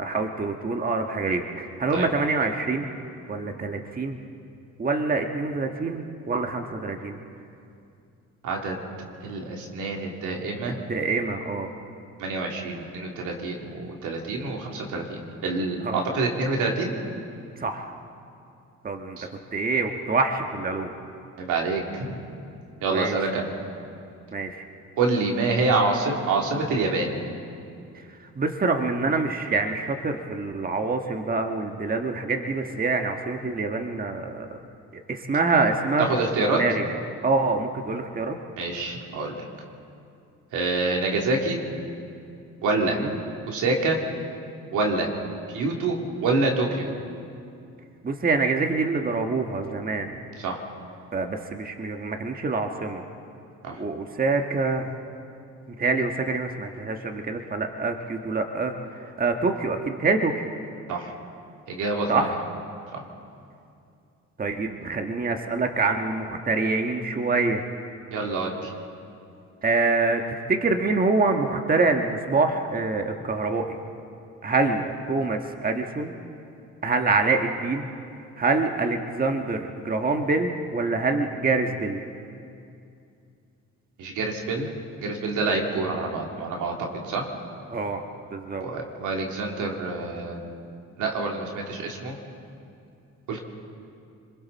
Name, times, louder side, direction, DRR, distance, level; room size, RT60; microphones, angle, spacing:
voice 1, 0.0-2.9 3.3-4.2 4.8-7.2 10.7-11.7 15.8-16.0 17.6-17.9 18.8-19.2 19.5-20.9 22.9-23.2 24.3-24.6 28.3-34.6 34.9-36.1 36.5-36.9 37.2-38.4 42.9-43.1 48.0-50.2 51.1-53.0 53.7-54.9 55.8-58.7 59.2-60.5 62.1-62.3 64.4-67.6 69.6-73.8 74.4-76.2 76.8-77.9 78.4-82.0 87.7-88.0 88.3-88.6, right 3 dB, 30° right, 4 dB, 1.4 m, -25 dB
voice 2, 8.4-8.8 9.2-10.8 12.2-16.9 19.2-19.3 21.4-22.2 22.8-23.5 25.0-27.1 36.1-36.6 38.6-39.4 40.5-41.6 42.6-43.0 43.5-44.0 44.7-45.1 45.5-46.9 50.4-50.6 53.6-53.8 60.9-61.1 61.7-62.3 62.9-63.0 68.1-68.7 84.0-84.7 85.0-86.7 87.0-87.2 88.6-90.4 91.0-92.1 93.3-93.4, right 3 dB, 85° right, 0 dB, 3.0 m, -26 dB
29.5 x 22.0 x 4.2 m, 2.5 s
cardioid pair, 90°, 30 cm